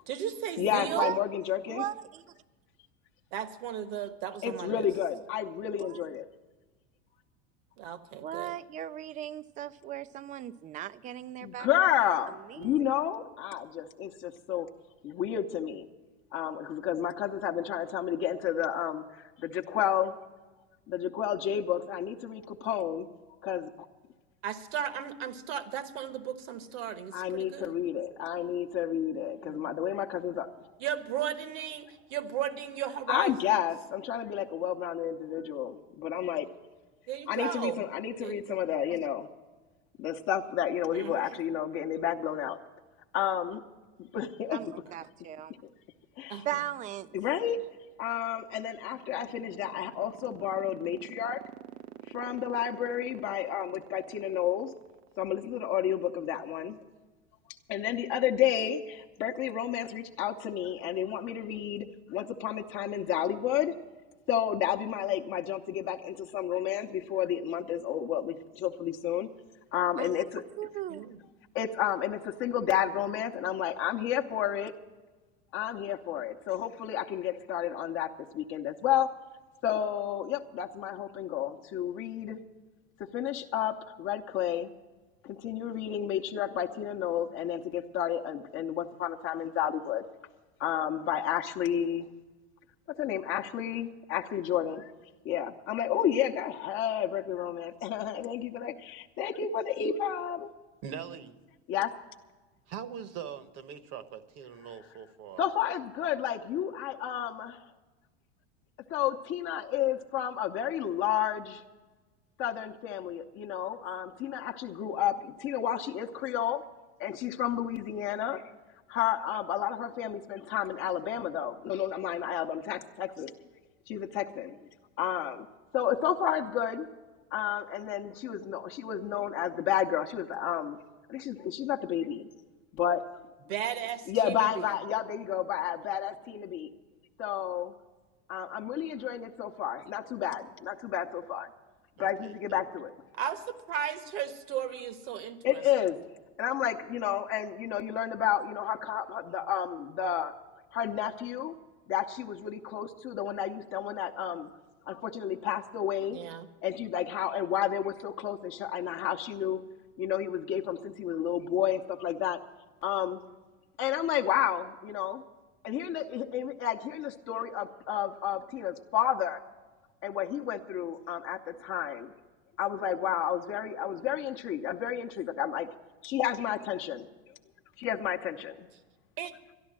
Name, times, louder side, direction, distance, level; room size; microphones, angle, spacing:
voice 1, 0.1-1.1 3.3-4.9 7.8-8.5 24.4-27.7 29.4-29.7 30.8-33.5 37.1-37.8 38.2-38.4 40.9-41.4 46.3-46.4 70.9-71.2 133.5-134.7 143.1-145.6 156.1-156.5 179.2-179.3, right 9 dB, 65° right, 1.3 m, -35 dB
voice 2, 0.6-1.8 4.4-6.3 11.4-14.7 15.0-15.9 16.3-20.1 20.9-23.1 23.4-23.7 27.1-30.5 33.1-36.5 37.3-39.3 40.0-42.6 43.1-43.6 44.0-44.8 46.2-46.4 47.1-47.6 48.0-51.4 52.1-54.7 55.2-56.8 57.7-63.7 64.3-69.3 69.7-70.4 71.5-74.7 75.5-79.1 79.6-82.4 83.1-84.7 85.2-90.0 90.6-92.1 92.9-94.8 95.2-100.5 101.7-101.9 105.4-107.6 108.9-111.6 112.4-116.6 117.0-118.4 118.9-123.3 123.9-124.5 125.0-125.5 125.7-126.9 127.3-130.8 131.1-132.3 132.7-133.3 134.1-136.7 137.2-137.7 138.3-141.5 142.0-142.9 145.4-146.0 146.4-150.3 150.7-151.5 151.9-154.5 154.9-156.2 156.6-159.6 160.0-162.4 162.8-163.2 163.8-165.2 165.6-169.4 170.0-172.1 172.6-175.7 176.0-177.1 177.8-178.7, left 10 dB, 40° left, 0.9 m, -31 dB
voice 3, 1.7-2.2 5.8-6.0 8.2-11.7 12.0-12.2 12.5-12.7 44.5-45.5 46.4-47.1 70.0-70.2 70.6-71.1, right 12 dB, 25° right, 0.4 m, -37 dB
sound 1, 48.6-55.3, right 12 dB, 80° right, 0.7 m, -47 dB
voice 4, 100.8-101.4 102.7-105.4 142.0-142.6, right 8 dB, 50° right, 1.1 m, -42 dB
13.0 x 11.0 x 7.4 m
supercardioid pair, 120°, 33 cm